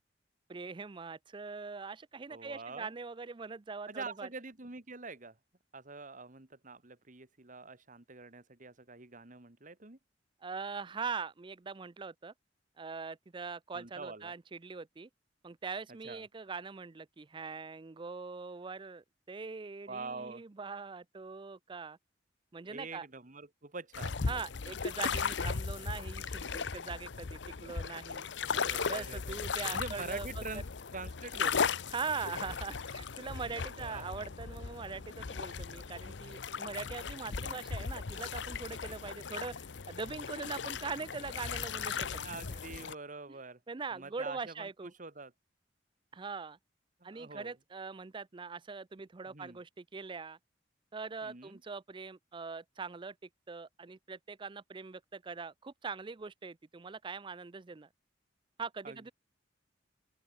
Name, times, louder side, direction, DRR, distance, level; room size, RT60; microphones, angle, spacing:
voice 1, 0.5-4.3 10.4-12.3 12.8-15.1 15.4-22.0 22.5-23.1 24.3-28.3 28.9-30.3 31.9-42.6 43.7-44.9 46.1-46.6 47.0-50.4 50.9-53.1 53.5-57.9 58.6-59.1, right 4 dB, 25° right, 0.5 m, -42 dB
voice 2, 2.3-2.9 3.9-5.4 5.7-10.0 13.7-14.3 16.0-16.2 19.9-20.4 22.7-24.1 28.5-29.4 29.7-30.6 30.9-31.7 33.5-34.3 37.4-37.6 38.9-39.0 42.1-43.6 43.9-45.3 47.0-47.5 49.3-49.6 51.2-51.6 58.8-59.1, right 3 dB, 45° right, 2.1 m, -45 dB
sound 1, 23.9-42.9, left 5 dB, 70° left, 0.8 m, -37 dB
open air
head